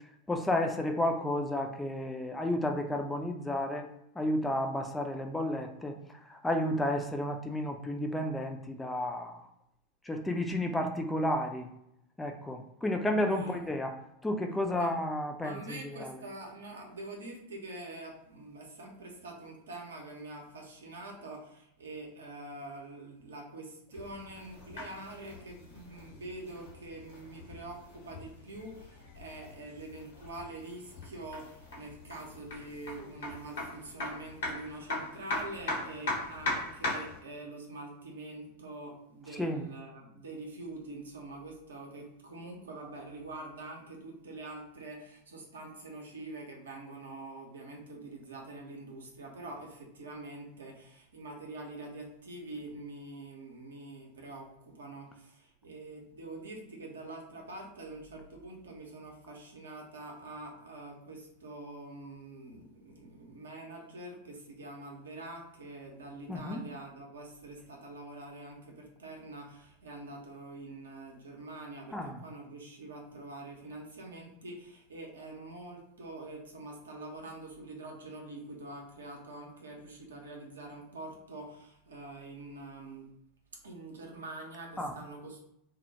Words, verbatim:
possa essere qualcosa che aiuta a decarbonizzare, aiuta a abbassare le bollette, aiuta a essere un attimino più indipendenti da certi vicini particolari. Ecco, quindi ho cambiato un po' idea. Tu che cosa A pensi in me generale? questa, no, devo dirti che mh, è sempre stato un tema che mi ha affascinato e eh, la questione nucleare che mh, vedo che mi preoccupa di più è, è l'eventuale rischio nel caso di un malfunzionamento di una centrale e anche eh, lo smaltimento Sì, del- dei rifiuti, insomma, questo che comunque vabbè, riguarda anche tutte le altre sostanze nocive che vengono ovviamente utilizzate nell'industria, però effettivamente i materiali radioattivi mi, mi preoccupano. E devo dirti che dall'altra parte ad un certo punto mi sono affascinata a, eh, questo mm, manager che si chiama Alverà, che mhm, dall'Italia, dopo essere stata a lavorare anche per Terna, è andato in eh, Germania perché qua ah, non riusciva a trovare finanziamenti e è molto, eh, insomma, sta lavorando sull'idrogeno liquido, ha creato anche, è riuscito a realizzare un porto eh, in, ehm, in Germania che stanno ah, costruendo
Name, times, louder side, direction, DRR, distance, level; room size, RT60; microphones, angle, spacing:
voice 1, 0.3-3.9 4.2-9.4 10.0-11.7 12.2-13.9 14.2-16.2 39.4-39.6 66.3-66.6 71.9-72.2 84.8-84.9, left 1 dB, 10° left, 4 dB, 0.4 m, -32 dB
voice 2, 13.3-13.6 14.8-15.0 15.4-83.1 83.6-85.5, right 2 dB, 75° right, 0 dB, 0.6 m, -45 dB
sound 1, 23.9-37.2, left 2 dB, 65° left, 0.8 m, -40 dB
2.2 x 2.0 x 2.8 m, 0.78 s
figure-of-eight pair, 85°, 0 cm